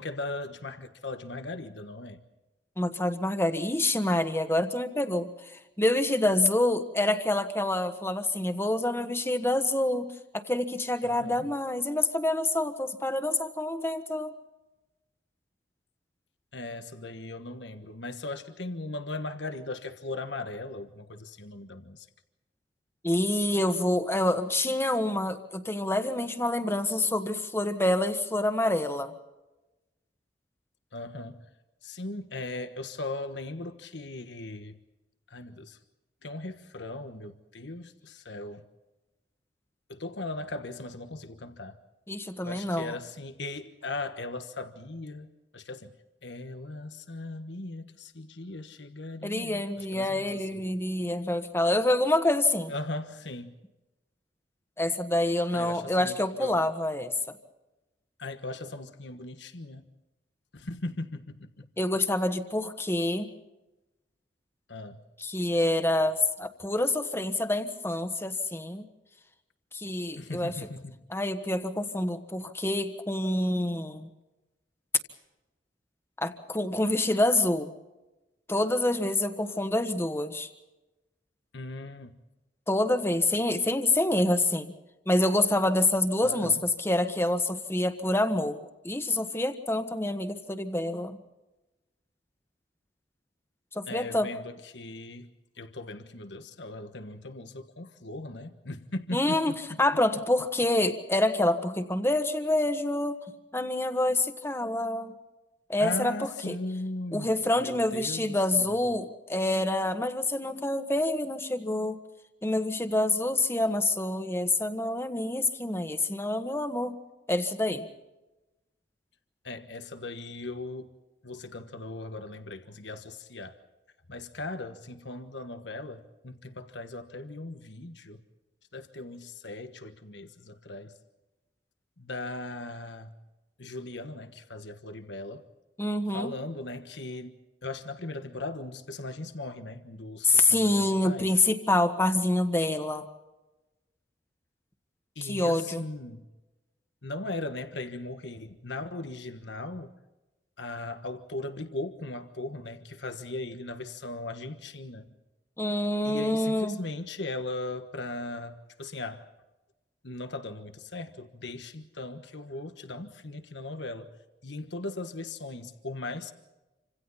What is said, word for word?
Que é da, de marga, que fala de Margarida, não é? Uma que fala de Margarida. Ixi, Maria, agora tu me pegou. Meu vestido azul era aquela que ela falava assim: eu vou usar meu vestido azul, aquele que te agrada mais. E meus cabelos soltos para dançar com o vento. É, essa daí eu não lembro. Mas eu acho que tem uma, não é Margarida, acho que é Flor Amarela, alguma coisa assim, o nome da música. E eu vou. Eu, eu tinha uma. Eu tenho levemente uma lembrança sobre Floribela e Flor Amarela. Aham. Sim, é, eu só lembro que. Ai, meu Deus. Tem um refrão, meu Deus do céu. Eu tô com ela na cabeça, mas eu não consigo cantar. Ixi, eu Eu também acho que era não. assim. E, ah, ela sabia. Acho que é assim. Ela sabia que esse dia chegaria. Iria, um Acho que é mais ou dia, menos ele assim. viria. Já ouvi falar. Eu vi alguma coisa assim. Aham, sim. Essa daí eu Ah, eu acho não. Eu essa acho que eu música. Eu, pulava essa. ai, eu acho essa musiquinha bonitinha. Eu gostava de Porquê, Ah, que era a pura sofrência da infância, assim. Que eu acho. Ai, o pior é que eu confundo Porquê com, a, com, com vestido azul. Todas as vezes eu confundo as duas. hum, Toda vez, sem, sem, sem erro, assim. Mas eu gostava dessas duas aham. músicas, que era que ela sofria por amor. Ixi, sofria tanto, a minha amiga Floribela. Sofria É, tanto. vendo aqui. Eu tô vendo que, meu Deus do céu, ela tem muita música com flor, né? Hum, ah, pronto, porque era aquela, porque quando eu te vejo, a minha voz se cala. Essa era Ah, porque o sim! refrão de Meu meu Deus vestido do céu. azul era, mas você nunca veio e não chegou. E meu vestido azul se amassou, e essa não é minha esquina, e esse não é o meu amor. Era isso daí. É, essa daí eu. Você cantando, eu agora lembrei, consegui associar. Mas, cara, assim, falando da novela, um tempo atrás eu até vi um vídeo, deve ter uns sete, oito meses atrás, da Juliana, né, que fazia Floribela, Uhum. falando, né, que eu acho que na primeira temporada um dos personagens morre, né, um dos personagens Sim, o principais. principal, o parzinho dela. Que E ódio. assim, não era, né, pra ele morrer. Na original, a autora brigou com o ator, né, que fazia ele na versão argentina. E aí, Hum, simplesmente, ela, pra, tipo assim, ah, não tá dando muito certo, deixa então que eu vou te dar um fim aqui na novela. E em todas as versões, por mais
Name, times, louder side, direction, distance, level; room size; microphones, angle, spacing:
voice 1, 0.0-2.2 11.0-11.5 16.5-22.1 30.9-31.4 31.8-34.8 35.3-35.8 36.2-38.6 39.9-41.8 42.4-45.9 46.2-50.6 52.7-53.5 55.5-56.6 58.2-59.9 60.5-61.7 64.7-65.0 70.2-71.0 81.5-82.1 86.2-86.6 93.9-99.8 105.8-108.9 119.4-120.9 121.2-123.6 124.1-128.2 128.7-130.9 132.0-133.2 133.6-135.5 136.1-141.4 145.1-146.3 147.0-149.9 150.6-155.1 156.0-159.2 160.0-164.1 164.4-166.3, left 2 dB, 90° left, 1.4 m, -38 dB
voice 2, 2.8-5.5 5.8-10.1 10.3-14.3 23.0-29.1 42.1-42.9 49.2-52.7 54.8-57.4 61.8-63.3 65.2-68.9 69.7-70.5 71.1-74.1 76.2-77.7 78.5-80.5 82.7-84.7 85.1-91.2 93.7-94.3 99.1-99.5 99.8-103.2 103.5-105.1 105.7-106.1 106.5-106.6 107.1-112.0 112.4-116.9 117.3-117.9 135.8-136.3 140.2-143.1 145.2-145.8 155.6-156.8, left 1 dB, 15° left, 1.5 m, -27 dB
28.5 x 26.0 x 4.2 m
head